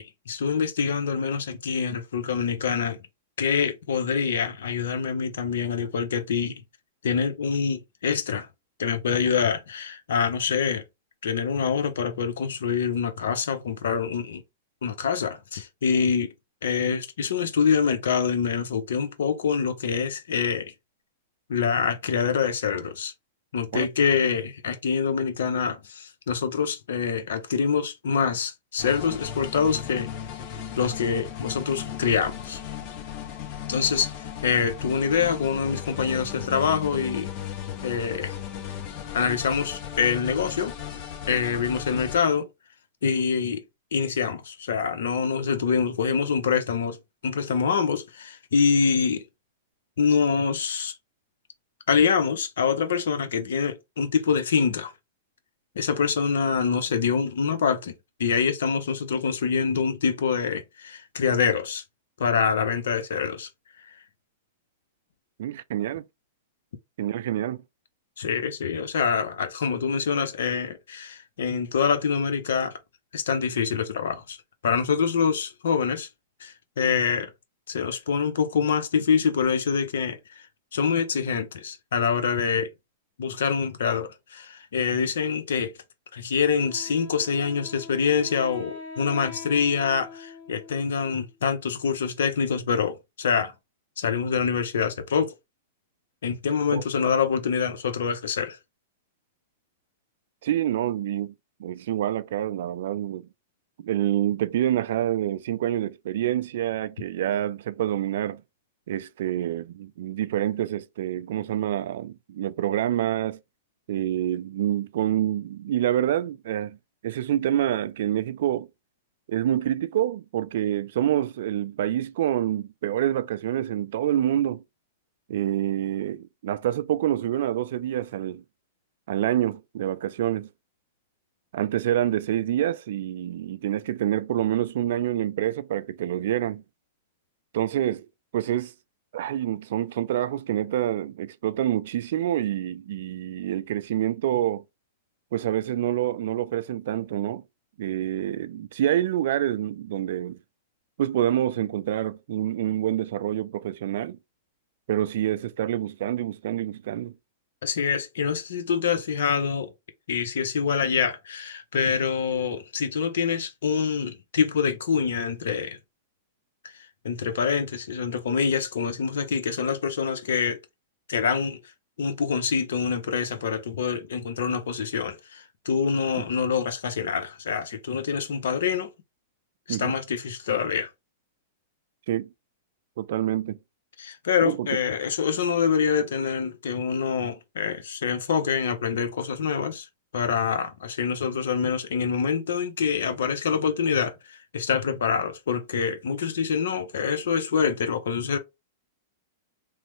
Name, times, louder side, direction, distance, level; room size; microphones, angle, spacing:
voice 1, 0.0-3.0 3.4-6.6 7.0-8.5 8.8-10.8 11.2-14.4 14.8-16.3 16.6-20.7 21.5-23.1 23.5-30.1 30.8-32.6 33.7-37.3 37.8-38.4 39.1-40.7 41.3-42.5 43.0-43.6 43.9-47.0 47.2-49.3 50.0-51.0 51.9-54.9 55.8-57.9 58.2-61.8 62.2-63.5 68.2-72.7 73.1-74.4 74.6-76.1 76.4-77.3 77.7-80.4 80.7-82.7 83.2-85.7 86.1-93.5 94.0-95.3 96.2-98.6 157.6-159.7 160.1-165.8 167.0-170.6 171.1-171.6 172.0-178.9 179.7-180.9 184.0-189.9 190.1-198.4, left 6 dB, 80° left, 0.7 m, -25 dB
sound 1, 28.8-42.2, left 9 dB, 45° left, 0.8 m, -36 dB
voice 2, 65.4-66.1 67.0-67.6 96.7-96.8 100.4-101.3 101.6-103.3 103.8-108.4 108.9-113.4 113.9-116.8 117.0-118.7 119.3-124.6 125.3-128.4 129.1-130.5 131.5-136.6 137.5-138.1 138.3-138.7 139.1-144.6 145.3-147.4 147.8-150.4 151.0-154.2 154.9-157.1 176.1-176.2 179.7-179.9 182.1-182.3 183.0-183.6 184.4-184.8, right 12 dB, 70° right, 0.3 m, -27 dB
Wind instrument woodwind instrument, 86.6-91.4, left 5 dB, 60° left, 1.7 m, -42 dB
3.1 x 2.1 x 3.0 m
hypercardioid pair, 130°, 0 cm